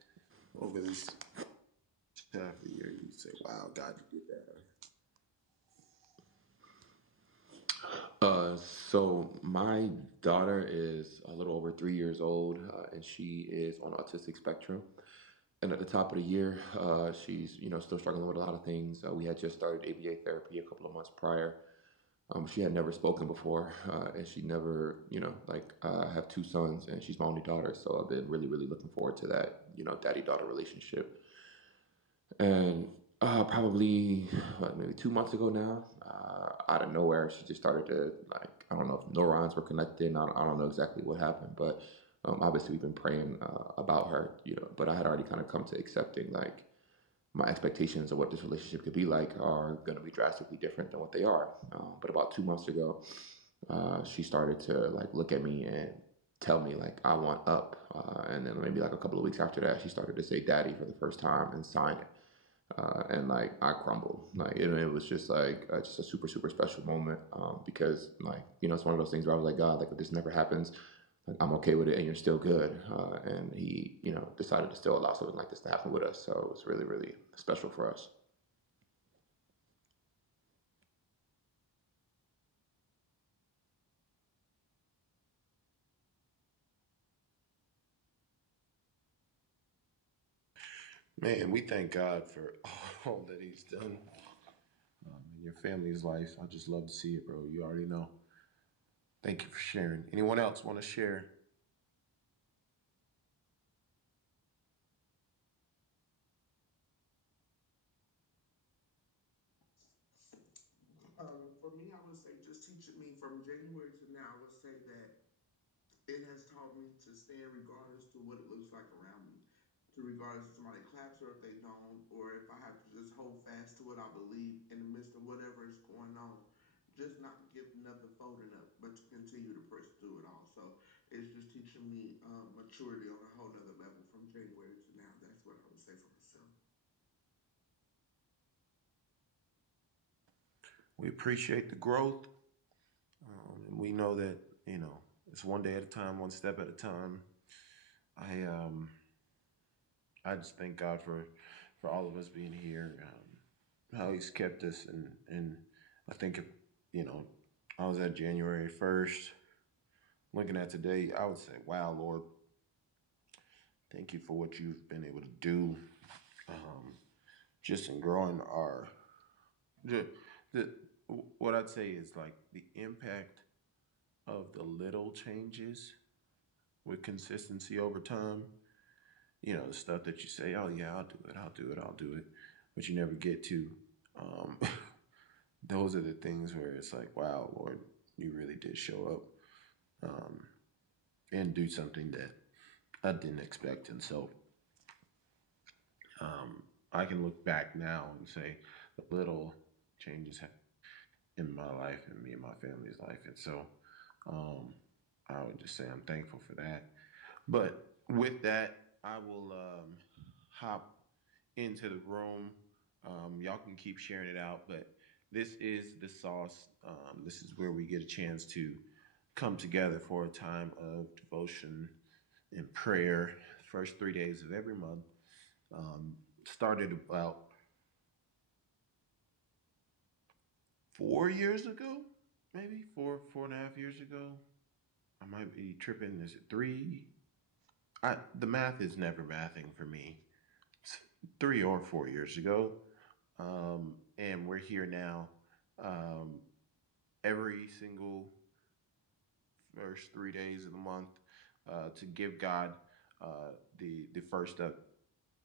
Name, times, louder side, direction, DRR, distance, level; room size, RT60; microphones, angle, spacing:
voice 1, 0.5-1.2 2.2-4.6 90.6-94.6 95.0-98.5 99.2-101.3 140.6-142.2 143.2-144.4 144.7-145.0 145.3-147.2 147.5-149.0 150.2-153.4 153.9-156.4 156.9-157.3 157.8-159.4 160.3-162.2 163.5-163.6 163.9-167.0 167.3-169.3 169.8-170.7 171.1-173.2 174.3-176.0 176.9-178.5 179.1-179.2 179.4-183.7 184.1-187.8 188.2-189.7 190.0-190.5 191.3-192.8 193.0-194.3 196.0-196.6 196.9-199.5 200.0-200.5 200.8-201.1 201.4-204.7 205.3-207.7 208.1-208.7 209.0-210.8 211.6-212.5 213.0-221.9 222.5-227.3 230.9-232.1 232.5-234.4 235.2-237.0 238.0-240.2 240.8-241.1 241.4-245.3 245.8-246.4 247.2-248.3 249.7-254.7, right 8 dB, 70° right, 13 dB, 0.6 m, -39 dB
voice 2, 7.5-14.0 14.4-15.3 15.6-21.5 22.3-31.0 31.3-31.6 32.4-32.9 33.2-38.4 38.7-46.5 47.3-53.4 53.7-55.9 56.4-62.0 62.8-71.0 71.3-77.1 77.5-78.1, right 4 dB, 30° right, 10 dB, 0.6 m, -34 dB
voice 3, 109.8-110.5 110.8-115.1 116.1-119.7 119.9-136.5, left 5 dB, 55° left, 2 dB, 1.6 m, -52 dB
5.3 x 4.4 x 6.1 m, 0.64 s
wide cardioid pair, 60°, 45 cm